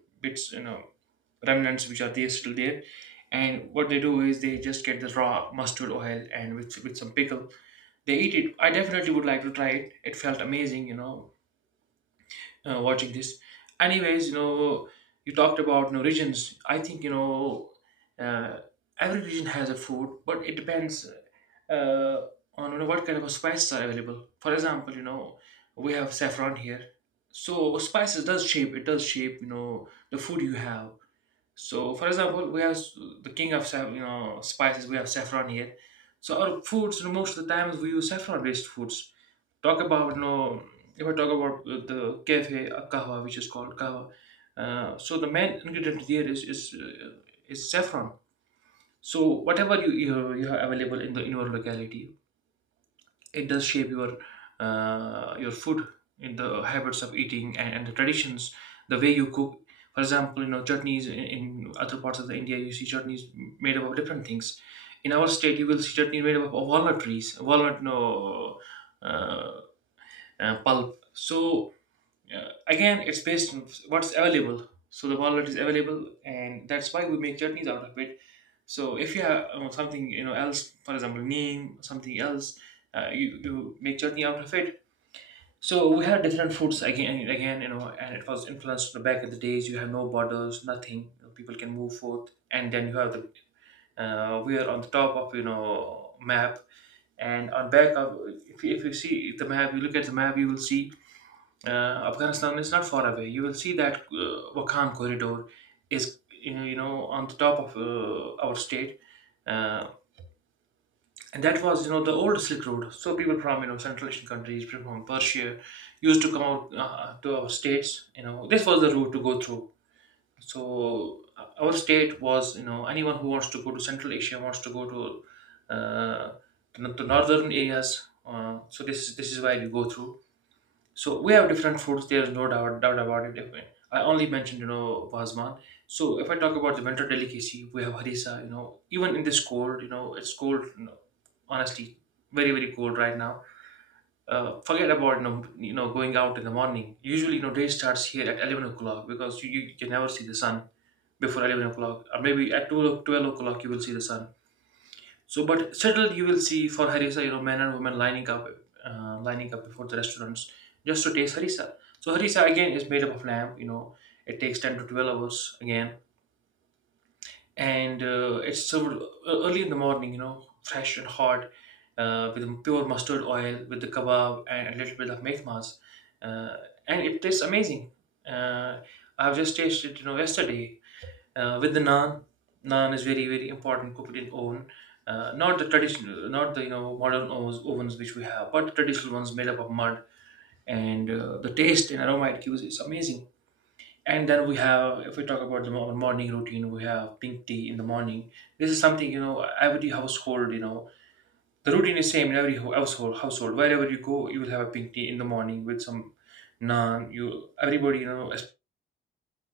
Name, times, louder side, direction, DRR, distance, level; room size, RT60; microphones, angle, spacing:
voice 1, 0.2-0.8 1.4-11.2 12.3-15.0 15.3-17.7 18.2-18.6 19.0-21.2 21.7-22.3 22.6-26.9 27.3-30.9 31.6-35.9 36.2-39.0 39.6-40.7 41.0-44.0 44.6-47.1 47.5-48.1 49.0-52.1 53.3-55.9 56.2-69.6 70.0-70.8 71.1-71.6 72.3-74.6 74.9-78.1 78.7-84.7 85.1-91.0 91.4-92.2 92.5-93.2 94.0-96.8 97.2-101.4 101.6-109.2 109.5-109.9 111.3-119.6 120.5-126.3 126.7-130.1 131.0-133.6 133.9-140.9 141.5-141.9 142.3-143.8 144.3-150.6 151.2-154.2 155.0-158.5 158.8-161.7 162.0-163.9 164.3-165.9 167.2-170.4 170.6-177.8 178.2-182.2 182.6-190.0 190.3-193.2 193.8-200.8 201.6-208.4, right 6 dB, 75° right, 7 dB, 3.1 m, -28 dB
17.5 x 8.4 x 2.5 m, 0.26 s
cardioid pair, 90°, 20 cm